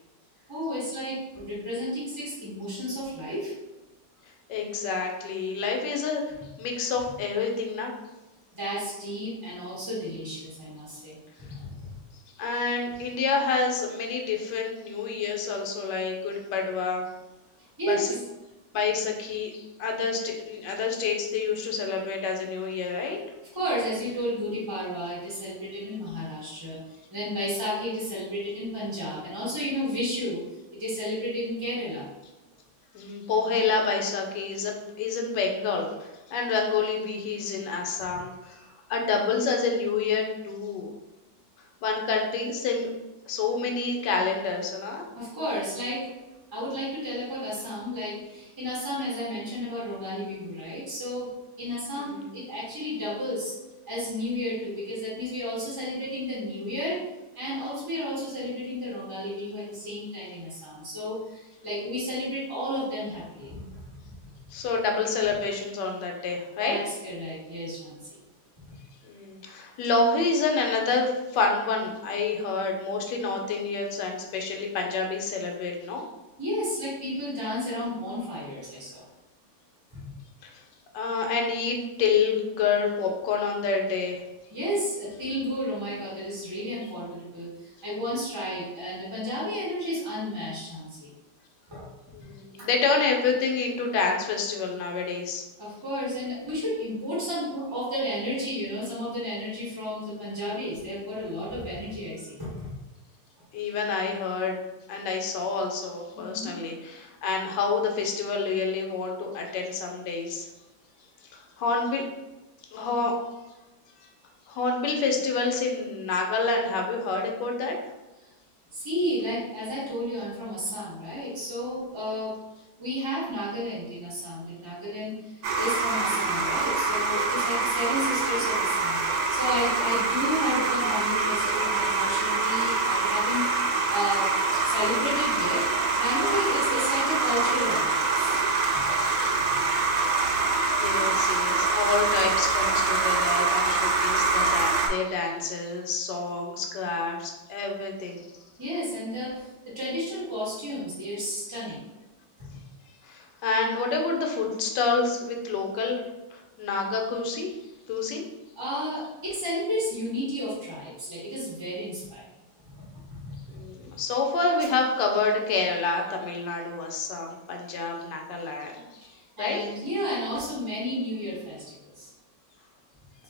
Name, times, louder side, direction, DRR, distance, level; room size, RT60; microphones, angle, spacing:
voice 1, 0.5-3.5 8.6-11.8 17.8-18.1 23.5-30.4 30.7-32.0 45.1-46.2 46.5-51.3 51.6-53.5 53.9-57.0 57.3-64.2 66.6-68.2 76.4-79.0 79.9-80.0 84.5-91.1 91.7-91.8 92.1-92.2 95.6-102.7 106.1-106.5 118.2-118.3 118.7-122.3 122.8-129.0 129.3-138.4 138.7-138.8 148.6-151.8 152.4-152.6 158.5-162.2 162.7-162.8 163.3-163.4 169.0-172.1, equal, 20° right, -8 dB, 0.6 m, -32 dB
voice 2, 4.5-6.2 6.6-7.9 12.4-17.0 17.9-18.2 18.7-23.2 32.9-40.9 41.8-42.9 43.3-45.1 52.0-52.3 64.5-66.8 69.0-76.1 80.4-80.6 80.9-84.2 92.1-95.4 103.5-104.6 104.9-110.5 111.3-112.0 112.7-113.2 114.5-117.8 138.7-139.4 140.5-148.3 153.0-156.0 156.3-157.6 157.9-158.3 163.5-169.0 169.4-169.6, left 4 dB, 75° left, 2 dB, 1.2 m, -28 dB
sound 1, 125.4-144.9, right 3 dB, 85° right, 1.3 m, -25 dB
2.7 x 2.6 x 3.3 m, 1.0 s
omnidirectional pair, 2.0 m